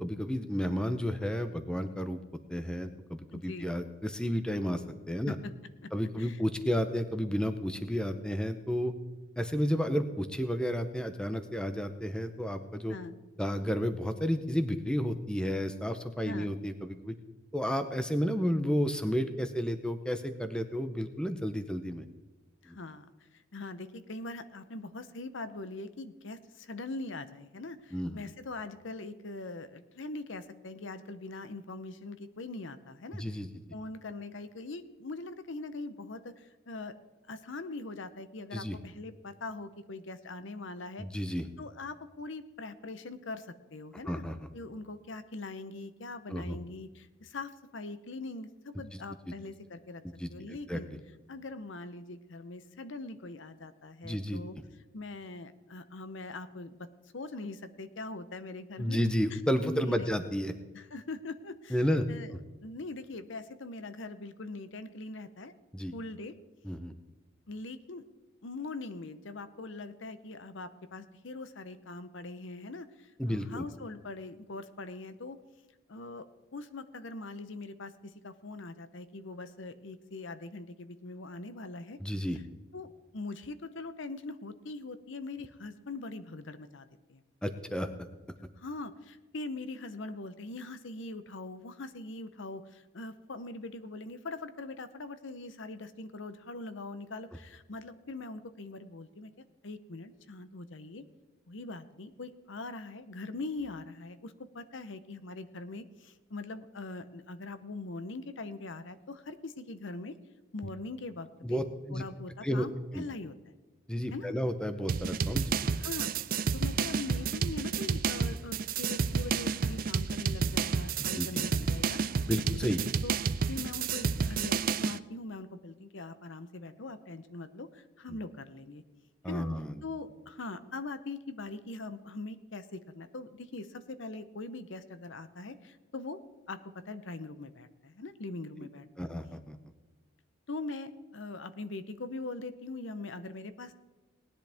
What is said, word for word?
कभी-कभी मेहमान जो है भगवान का रूप होते हैं, तो कभी-कभी भी जी। आ किसी भी टाइम आ सकते हैं ना। कभी-कभी पूछ के आते हैं, कभी बिना पूछे भी आते हैं। तो ऐसे में जब अगर पूछे बगैर आते हैं, अचानक से आ जाते हैं, तो आपका जो हाँ, अ, घर में बहुत सारी चीज़ें बिखरी होती है, साफ-सफाई नहीं हाँ। होती है कभी-कभी। तो आप ऐसे में ना वो वो समेट कैसे लेते हो, कैसे कर लेते हो बिल्कुल ना जल्दी-जल्दी में? जी। हाँ, हाँ, देखिए कई बार आपने बहुत सही बात बोली है कि गेस्ट सडनली आ जाए, है ना? हुँ, हुँ। वैसे तो आजकल एक ट्रेंड ही कह सकते हैं कि आजकल बिना इन्फॉर्मेशन के कोई नहीं आता, है ना? जी, जी, जी, जी। फ़ोन करने का एक ये मुझे लगता है कहीं न कहीं बहुत अ, आसान भी हो जाता है कि अगर जी, आपको जी। पहले पता हो कि कोई गेस्ट आने वाला है, जी, जी। तो आप पूरी प्रिपरेशन कर सकते हो, है हाँ, ना? हाँ, हाँ। कि उनको क्या खिलाएँगी, क्या हाँ, हाँ। बनाएँगी, साफ-सफाई, क्लीनिंग सब जी, जी, आप जी, जी, पहले से जी। करके रख जी, सकते हो। जी, लेकिन एग्ज़ैक्टली। अगर मान लीजिए घर में सडनली कोई आ जाता है जी, जी, तो जी। मैं अ, हाँ, मैं आप बत सोच नहीं सकते क्या होता है मेरे घर में। जी, जी, उथल-पुथल मच मेरे जाती है। है ना? अ, नहीं देखिए वैसे तो मेरा घर बिल्कुल नीट एंड क्लीन रहता है जी। Full day. हुँ, हुँ। लेकिन मॉर्निंग में जब आपको लगता है कि अब आपके पास ढेरों सारे काम पड़े हैं, है ना? अ, बिल्कुल। हाउस होल्ड पड़े कोर्स पड़े हैं तो अ, उस वक़्त अगर मान लीजिए मेरे पास किसी का फ़ोन आ जाता है कि वो बस एक से आधे घंटे के बीच में वो आने वाला है, जी, जी। तो मुझे तो चलो टेंशन होती ही होती है, मेरे हस्बैंड बड़ी भगदड़ मचा देते हैं। अच्छा। हाँ, फिर मेरे हस्बैंड बोलते हैं यहाँ से ये उठाओ, वहाँ से ये उठाओ अ, फ मेरी बेटी को बोलेंगे फटाफट कर बेटा, फटाफट से ये सारी डस्टिंग करो, झाड़ू लगाओ, निकालो। मतलब फिर मैं उनको कई बार बोलती हूँ, मैं क्या एक मिनट शांत हो जाइए, कोई बात नहीं, कोई आ रहा है, घर में ही आ रहा है, उसको पता है कि हमारे घर में मतलब अ, अगर आप वो मॉर्निंग के टाइम पे आ रहा है, तो हर किसी के घर में मॉर्निंग के वक़्त पे बहुत सारी जी, थोड़ा-बहुता फ़िक्रें काम होती हैं। पहला ही होता है, जी, जी, है ना? फैला होता है बहुत सारा काम। जी, जी। हाँ, तो मैं क्या ये तो नहीं है ना कि अ अ, छह छह बजे उठ के ही काम करने लग जाएगा, सफाई जी, करने जी। लग जाएगा। बिल्कुल सही। तो फिर मैं उनको रिलैक्स मारती हूँ, मैं उनको बोलती हूँ कि आप आराम से बैठो, आप टेंशन मत लो, हम लोग कर लेंगे, है ना? हाँ, तो हाँ, अब आती है कि बारी कि हम हमें कैसे करना है। तो देखिए, सबसे पहले कोई भी गेस्ट अगर आता है, तो वो आपको पता है ड्राइंग रूम में बैठता है, है ना? लिविंग रूम जी। में बैठता हाँ, है। हाँ, हाँ, हाँ, हाँ। तो मैं अ, अपनी बेटी को भी बोल देती हूँ या मैं अगर मेरे पास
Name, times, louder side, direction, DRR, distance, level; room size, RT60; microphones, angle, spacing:
voice 1, 0.0-2.2 2.5-4.8 5.1-5.4 5.9-8.9 9.4-13.0 13.4-17.1 17.5-22.1 27.9-28.2 33.1-33.5 38.5-38.8 41.0-41.5 44.1-44.4 46.3-46.6 50.2-50.8 54.0-54.4 58.8-60.5 61.7-62.1 65.7-65.9 66.6-66.9 73.2-73.6 82.0-82.4 87.4-87.9 111.4-112.0 112.4-112.7 112.9-113.1 113.9-115.6 121.0-121.4 122.3-122.8 128.1-128.2 129.2-129.7 139.0-139.6, equal, 5° left, 8 dB, 0.6 m, -32 dB
voice 2, 3.3-3.7 5.3-5.5 5.8-5.9 6.2-6.4 12.9-13.1 16.2-16.5 22.6-33.2 33.7-36.9 37.3-41.1 41.6-44.2 44.5-50.0 50.3-50.9 51.3-54.5 54.9-56.9 57.1-59.0 59.3-59.4 59.6-60.1 60.7-61.8 62.1-65.5 65.9-66.3 67.5-68.1 68.4-75.4 75.9-76.3 76.5-82.0 82.3-82.4 82.7-87.2 88.6-99.3 99.6-101.0 101.5-110.2 110.5-111.6 111.9-113.3 114.1-114.3 115.7-116.1 116.5-122.6 123.0-123.1 123.5-128.8 129.3-129.5 129.8-136.2 136.5-139.1 140.5-143.8, left 3 dB, 65° left, 12 dB, 0.7 m, -42 dB
sound 1, 114.9-125.0, right 5 dB, 45° right, 0.4 m, -30 dB
18.5 x 10.5 x 3.5 m, 1.2 s
head